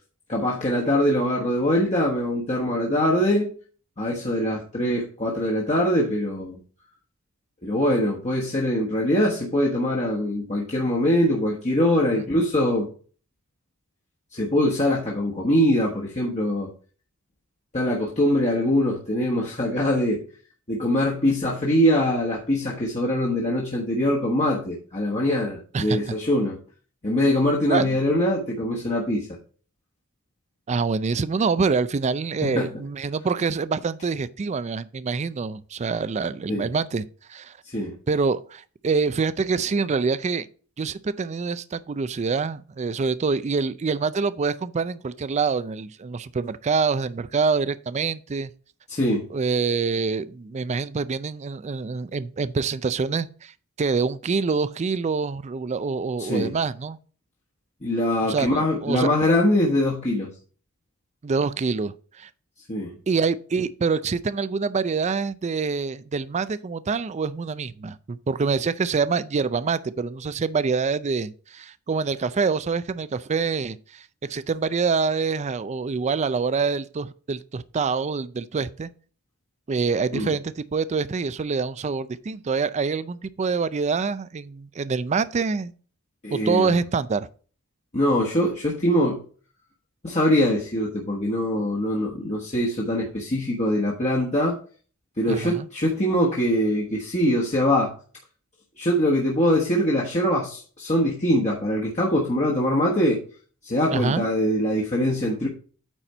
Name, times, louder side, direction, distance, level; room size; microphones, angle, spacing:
voice 1, 0.3-3.5 4.0-6.6 7.6-12.9 14.3-16.7 17.7-20.2 20.7-26.6 27.0-29.4 32.4-32.7 36.5-36.7 37.7-37.9 48.9-49.2 56.2-56.5 57.8-60.3 62.7-62.9 80.1-80.3 86.2-86.8 87.9-89.2 90.0-94.6 95.2-97.9 98.8-103.2 103.6-105.5, left 1 dB, 35° left, 1.3 m, -23 dB
voice 2, 30.7-37.6 38.1-40.5 40.8-48.5 49.3-53.5 53.8-57.0 58.3-59.1 61.2-62.3 63.1-78.9 79.7-85.7 86.3-87.3 95.3-95.7 103.9-104.3, right 5 dB, 30° right, 0.4 m, -26 dB
9.0 x 4.3 x 4.4 m
head